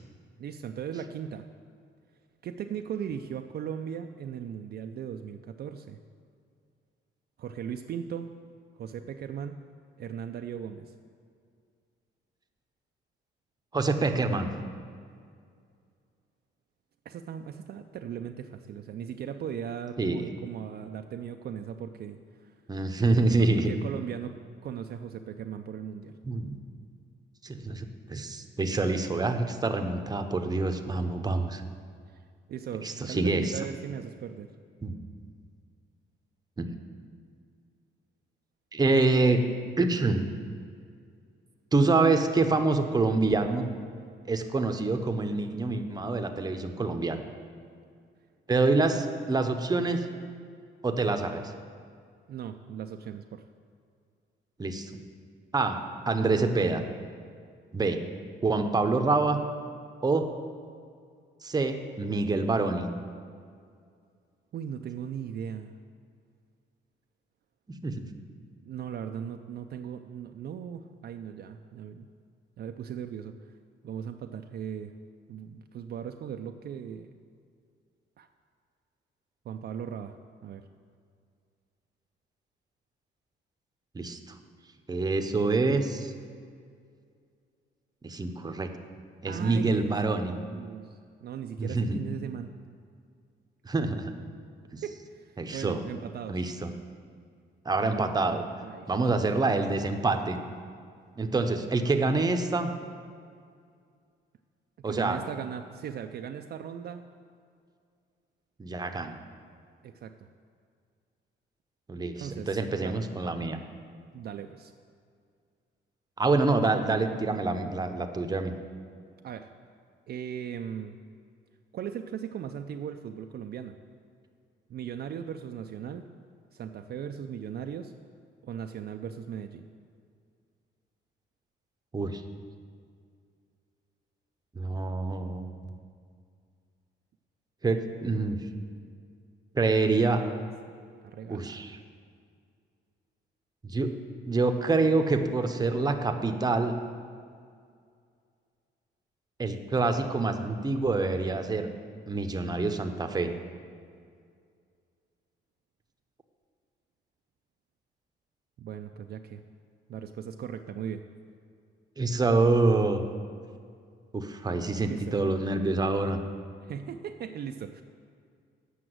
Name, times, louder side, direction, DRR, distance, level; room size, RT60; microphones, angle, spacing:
voice 1, 0.4-1.5 2.4-6.0 7.4-8.3 8.7-9.7 10.0-10.9 17.1-22.5 23.4-24.3 24.6-26.2 32.1-32.2 32.5-34.5 52.3-53.4 64.5-65.7 68.6-72.1 72.6-73.5 73.8-74.9 75.3-77.1 78.2-78.3 79.5-80.2 80.4-80.7 89.3-92.5 94.8-96.4 98.6-99.2 104.9-107.0 109.8-110.3 112.2-113.0 114.1-114.7 119.2-119.5 120.1-121.0 121.7-123.8 124.7-126.1 126.5-127.9 128.4-129.7 139.8-140.3 141.0-141.7 158.6-159.4 159.9-161.0 164.8-165.2 166.6-167.8, right 8 dB, 55° right, 6 dB, 0.4 m, -38 dB
voice 2, 13.7-14.5 20.0-20.3 22.7-23.7 26.2-26.6 27.4-31.6 32.8-33.5 34.8-34.9 36.6-36.7 38.7-39.4 39.8-40.3 41.7-43.7 44.3-47.2 48.5-50.0 50.8-51.4 54.6-54.9 55.5-56.8 57.7-58.0 58.4-59.4 60.0-60.3 61.4-62.9 67.8-68.1 83.9-84.2 84.9-86.1 88.0-88.7 89.2-90.4 91.6-92.0 93.6-94.1 94.7-94.8 95.4-95.8 96.3-96.7 97.6-98.4 98.9-100.4 101.2-102.7 104.8-105.2 108.6-109.2 111.9-113.6 116.2-118.6 131.9-132.2 134.6-135.7 137.6-138.4 139.5-140.3 141.3-141.8 143.6-144.0 144.2-146.7 149.4-151.7 152.1-153.3 162.0-163.0 164.1-166.2, right 3 dB, 20° right, 6 dB, 0.7 m, -26 dB
7.8 x 5.9 x 7.7 m, 2.2 s
cardioid pair, 90°, 20 cm